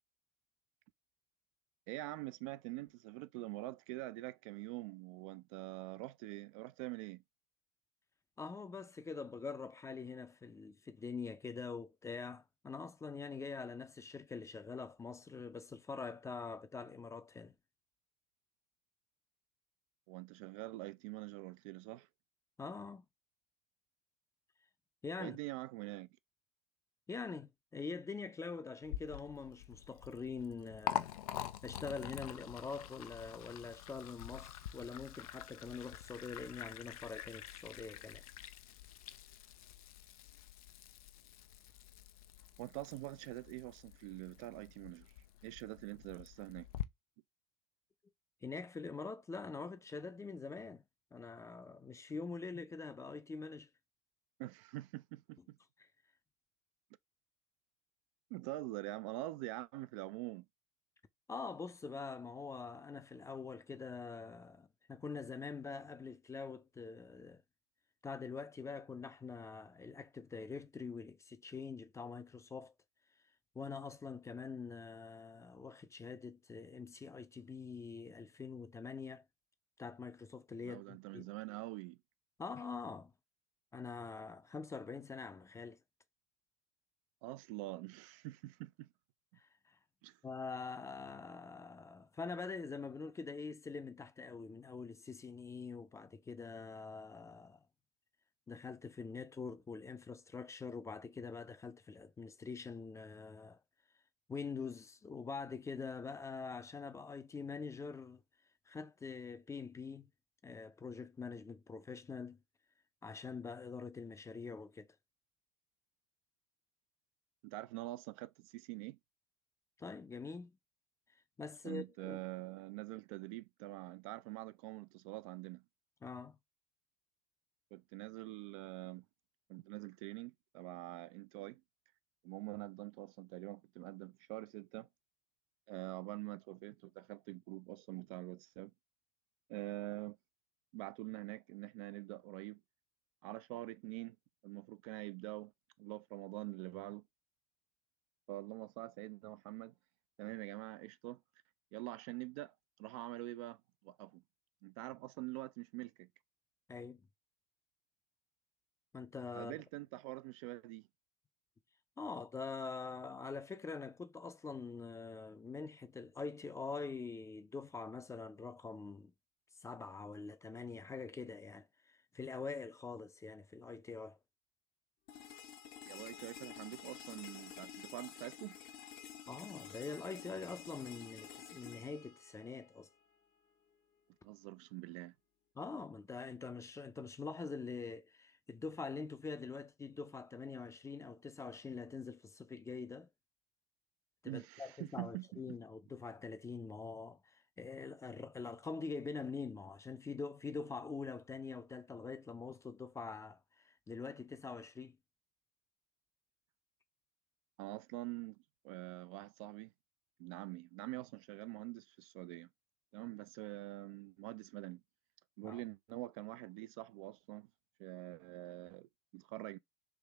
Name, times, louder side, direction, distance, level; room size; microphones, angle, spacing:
voice 1, 1.9-7.2 20.1-22.1 25.2-26.1 42.6-45.1 45.4-46.7 54.4-55.6 58.3-60.5 80.6-82.0 87.2-88.9 90.0-90.2 117.4-119.0 121.6-125.6 127.7-129.0 129.5-131.6 132.2-134.9 135.7-138.7 139.5-140.2 140.7-142.6 143.2-144.2 144.4-145.5 145.8-147.0 148.3-149.7 150.2-151.2 151.7-152.5 152.8-154.2 154.6-156.1 159.3-160.9 175.8-178.6 184.2-185.1 194.2-195.6 207.6-208.4 208.6-209.7 210.2-212.5 212.9-214.8 215.4-217.5 217.8-219.6, right 19 dB, 60° right, 0.4 m, -45 dB
voice 2, 8.4-17.5 22.6-23.0 25.0-25.4 27.1-31.1 31.6-38.3 48.4-50.8 51.1-53.7 55.8-55.9 61.3-67.4 68.0-72.7 73.5-79.2 79.8-81.3 82.4-83.1 83.7-85.8 89.4-89.8 90.2-97.6 98.5-103.6 104.3-108.2 108.7-110.1 110.4-112.4 113.0-115.0 119.8-120.5 121.4-122.2 126.0-126.4 156.7-157.0 158.9-159.6 162.0-169.1 169.6-174.2 179.3-182.9 185.6-193.1 194.2-205.0 215.4-215.6, left 4 dB, 15° left, 0.5 m, -45 dB
Liquid, 28.8-46.8, left 12 dB, 75° left, 0.4 m, -46 dB
sound 1, 175.1-183.1, left 9 dB, 60° left, 0.9 m, -51 dB
3.4 x 2.8 x 3.5 m
hypercardioid pair, 80°, 19 cm